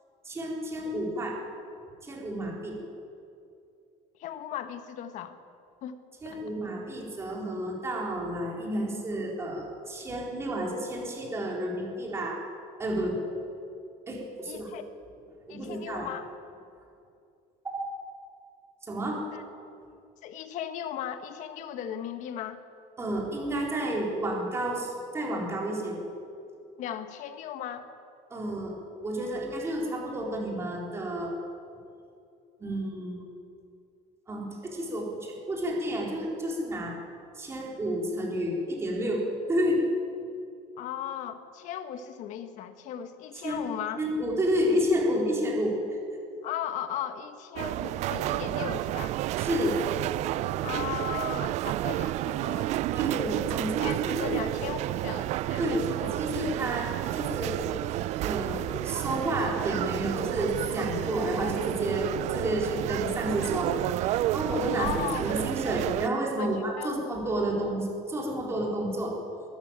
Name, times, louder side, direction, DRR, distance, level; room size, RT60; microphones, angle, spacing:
voice 1, 0.2-1.4 2.0-2.8 6.2-12.4 12.8-13.2 14.1-14.7 15.5-16.1 17.6-17.9 18.8-19.2 23.0-26.0 28.3-28.8 29.0-31.3 32.6-33.3 34.3-37.0 37.3-39.2 39.5-39.8 43.4-43.7 44.0-46.0 49.4-49.8 52.9-54.4 55.6-69.2, equal, 15° right, -2 dB, 4.0 m, -30 dB
voice 2, 4.2-5.4 5.8-6.0 14.5-14.9 15.5-16.3 19.3-19.4 20.2-22.6 26.8-27.9 40.8-44.0 46.4-49.2 50.6-52.7 53.8-56.1 64.8-65.3 66.4-67.0, left 10 dB, 55° left, 9 dB, 1.5 m, -37 dB
sound 1, 47.6-66.1, right 15 dB, 50° right, 0.4 m, -30 dB
22.5 x 13.0 x 8.9 m, 2.5 s
cardioid pair, 170°, 15 cm